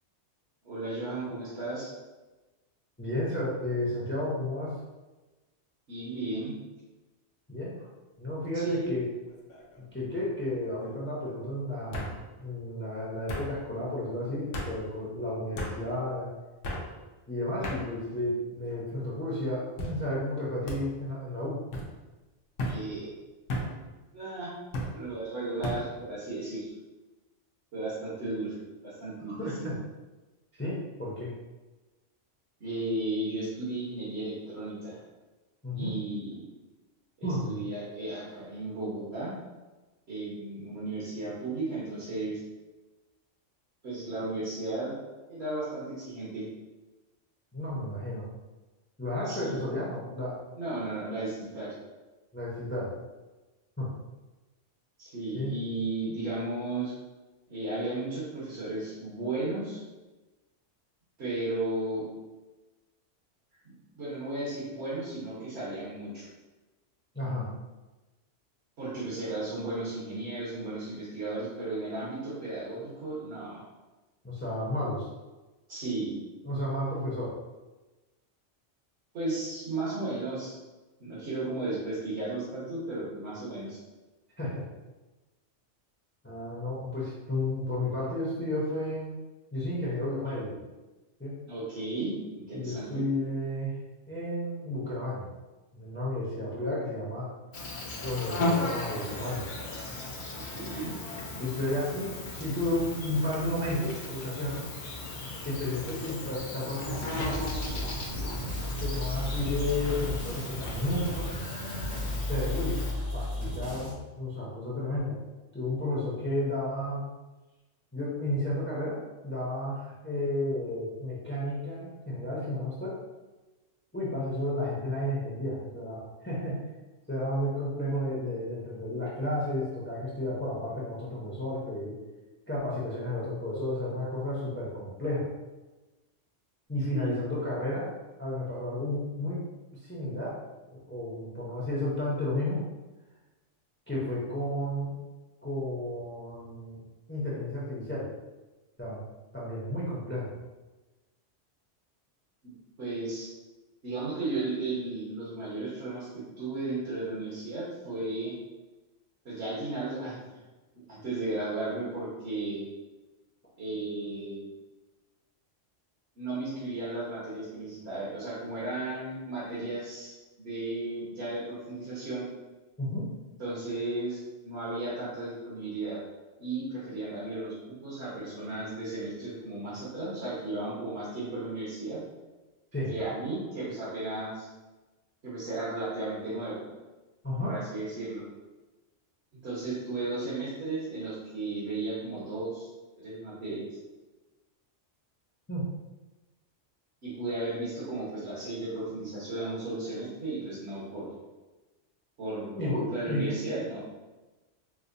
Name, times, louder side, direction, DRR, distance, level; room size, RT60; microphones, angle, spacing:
voice 1, 0.6-1.9 5.9-6.5 8.5-8.8 22.6-23.1 24.1-24.5 24.9-26.7 27.7-28.5 28.8-29.3 32.6-35.0 35.8-36.4 37.2-39.3 40.1-42.4 43.8-44.9 45.3-46.5 49.2-49.6 50.5-51.7 55.0-56.9 57.5-59.8 61.2-62.0 63.6-66.3 68.8-73.6 75.7-76.1 79.1-80.6 81.0-83.8 91.5-92.1 92.5-93.0 100.5-100.9 136.9-137.4 152.4-152.5 152.8-153.3 153.8-156.1 156.4-158.3 159.2-160.2 160.9-162.6 163.6-164.5 166.2-170.1 170.4-172.2 173.4-176.0 176.4-177.5 177.8-182.0 182.9-184.5 185.2-186.6 187.4-188.2 189.4-192.7 193.0-193.6 197.0-201.1 202.2-203.8, right 2 dB, 60° right, -9 dB, 1.3 m, -34 dB
voice 2, 3.0-4.7 7.5-7.9 8.2-9.0 9.9-12.1 12.4-16.3 17.3-21.6 29.4-29.8 30.6-31.3 35.6-35.9 37.2-37.6 47.5-48.2 49.0-50.4 52.3-52.9 53.8-53.9 55.3-55.5 67.1-67.5 74.2-75.1 76.4-77.3 84.4-84.6 86.2-89.1 89.5-90.6 91.2-91.4 92.5-93.7 94.1-95.3 95.7-97.3 98.0-99.5 101.4-104.6 105.4-107.5 108.8-111.3 112.3-112.7 113.1-115.2 115.5-117.0 117.9-123.0 123.9-126.6 127.1-132.0 132.5-135.3 136.7-137.9 138.2-139.4 139.9-140.4 140.7-142.6 143.9-144.9 145.4-146.8 147.1-148.1 148.8-149.0 149.3-150.3 172.8-173.1 182.7-182.9 187.2-187.5 195.5-195.7 202.6-203.4, left 1 dB, 15° left, -7 dB, 0.6 m, -32 dB
sound 1, 8.5-8.9 9.2-9.8 10.9-11.0 11.9-12.1 13.3-13.5 14.5-14.7 15.6-15.8 16.6-16.9 17.6-17.8 18.6-19.0 19.8-20.0 20.7-20.8 21.7-21.9 22.6-22.8 23.5-23.7 24.7-24.9 25.6-25.8, equal, 80° left, 1.0 m, -34 dB
Insect, 97.5-112.9, left 2 dB, 50° left, 0.6 m, -36 dB
sound 2, 106.9-113.9, left 1 dB, 80° right, 2.0 m, -34 dB
4.6 x 2.2 x 2.6 m, 1.1 s
omnidirectional pair, 1.2 m